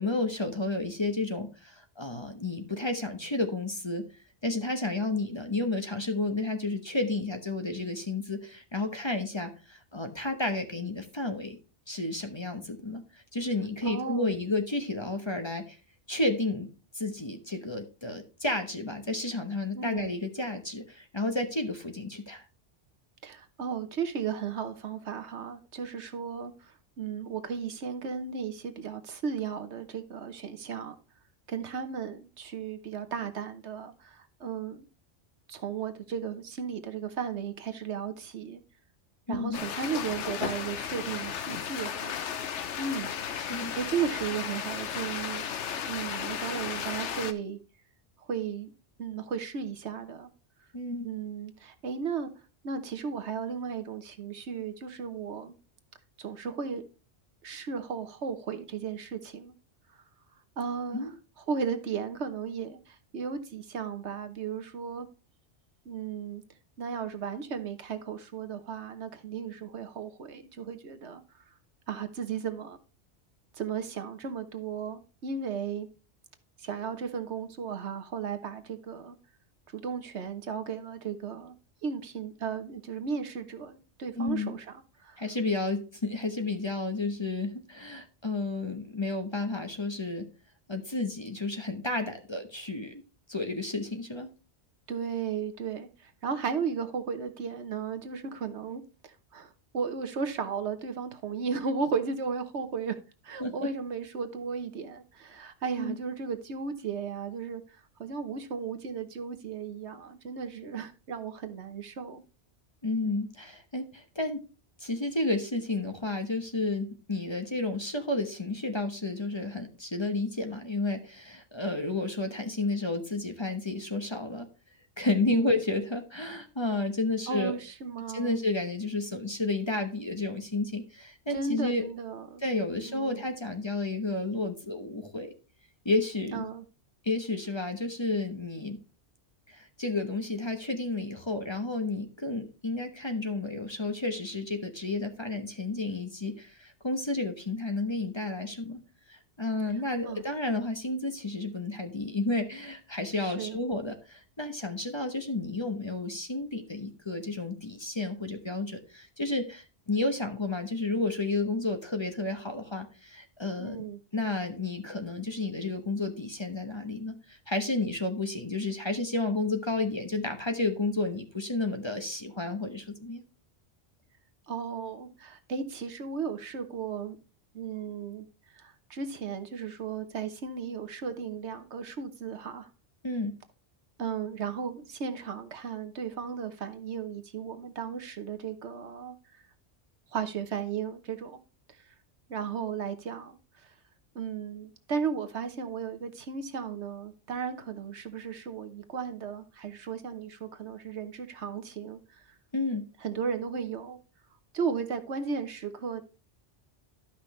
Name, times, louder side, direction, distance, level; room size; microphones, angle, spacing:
voice 1, 0.0-4.0 4.4-11.6 11.9-15.8 16.1-16.7 16.9-22.4 39.3-39.6 43.5-43.8 50.7-51.1 60.9-61.1 84.2-84.6 85.2-90.3 90.7-93.0 93.3-94.3 103.4-103.5 105.8-106.0 112.8-114.4 114.8-124.5 125.0-127.6 127.9-131.9 132.4-135.3 135.8-136.5 137.0-138.8 139.5-148.8 149.1-163.8 164.1-173.2 183.0-183.3 202.5-202.8, left 2 dB, 25° left, 1.1 m, -31 dB
voice 2, 13.8-14.3 19.7-20.1 23.2-30.9 31.5-34.8 35.5-38.6 39.3-42.2 42.8-43.1 43.8-45.5 45.9-47.6 48.2-48.7 49.0-50.3 51.0-52.3 52.6-55.5 56.2-56.8 57.4-59.5 60.6-61.1 61.5-65.1 65.8-66.4 66.8-71.2 71.9-72.8 73.5-75.9 76.6-79.2 79.7-81.6 81.8-85.2 94.9-103.0 103.2-112.2 125.3-125.6 127.3-128.4 131.3-132.4 132.8-133.2 136.3-136.6 150.1-150.2 153.1-153.6 163.6-164.0 174.5-177.2 177.5-178.3 178.5-182.7 184.0-189.2 190.1-191.4 191.8-191.9 192.3-193.7 194.1-202.2 203.0-204.0 204.5-206.0, right 6 dB, 70° right, 1.3 m, -35 dB
sound 1, 39.5-47.3, left 8 dB, 85° left, 1.1 m, -34 dB
12.5 x 5.7 x 3.2 m
omnidirectional pair, 1.2 m